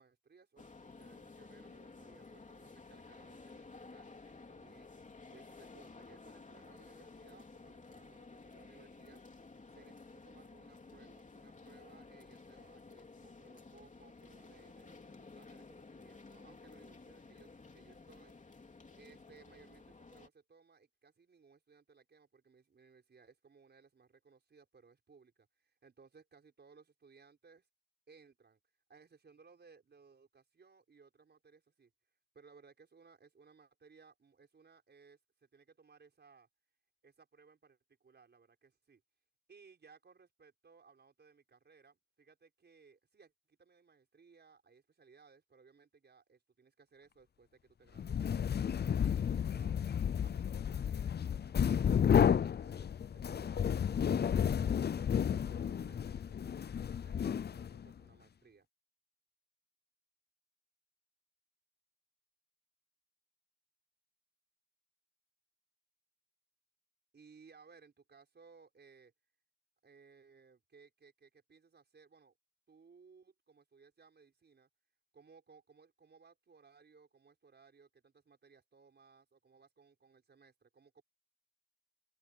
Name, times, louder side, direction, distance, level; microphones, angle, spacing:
voice 1, 0.0-9.2 9.7-18.3 19.0-27.7 28.1-28.6 28.9-31.9 32.3-36.5 37.0-39.0 39.5-49.8 50.2-58.7 67.1-69.1 69.8-72.3 72.7-74.7 75.1-81.0, right 5 dB, 70° right, 5.8 m, -63 dB
sound 1, 0.6-20.3, left 3 dB, 45° left, 3.4 m, -54 dB
sound 2, 48.0-57.9, left 8 dB, 65° left, 0.5 m, -32 dB
wide cardioid pair, 90°, 18 cm